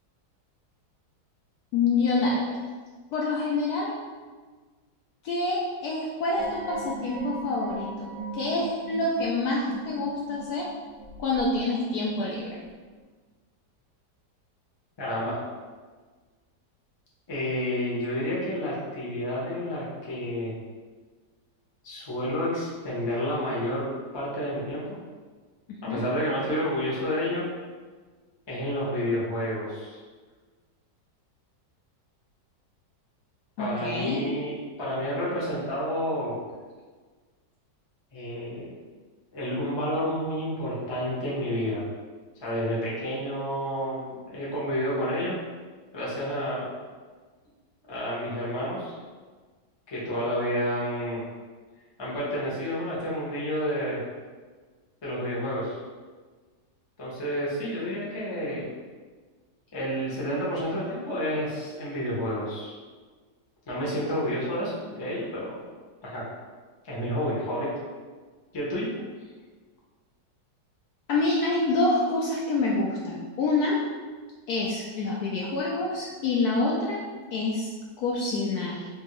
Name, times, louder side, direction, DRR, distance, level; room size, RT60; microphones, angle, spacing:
voice 1, 1.7-2.6 3.1-3.9 5.2-10.7 11.2-12.6 25.9-26.1 33.6-34.3 71.1-73.8 74.5-77.0 77.3-77.7 78.0-78.9, left 3 dB, 70° left, -4 dB, 0.9 m, -27 dB
sound 1, 6.4-12.7 13.0-13.1, right 3 dB, 75° right, 1.2 m, -40 dB
voice 2, 15.0-15.4 17.3-20.5 21.8-23.8 24.1-25.0 25.8-27.4 28.5-30.0 33.6-36.3 38.1-38.7 39.3-41.8 42.4-45.3 45.9-46.7 47.8-48.9 49.9-51.2 52.0-54.0 55.0-55.8 57.0-58.7 59.7-62.7 63.7-65.6 66.0-66.3 66.8-67.7 68.5-68.9, equal, 25° left, -7 dB, 0.6 m, -30 dB
3.4 x 2.8 x 3.1 m, 1.4 s
omnidirectional pair, 1.9 m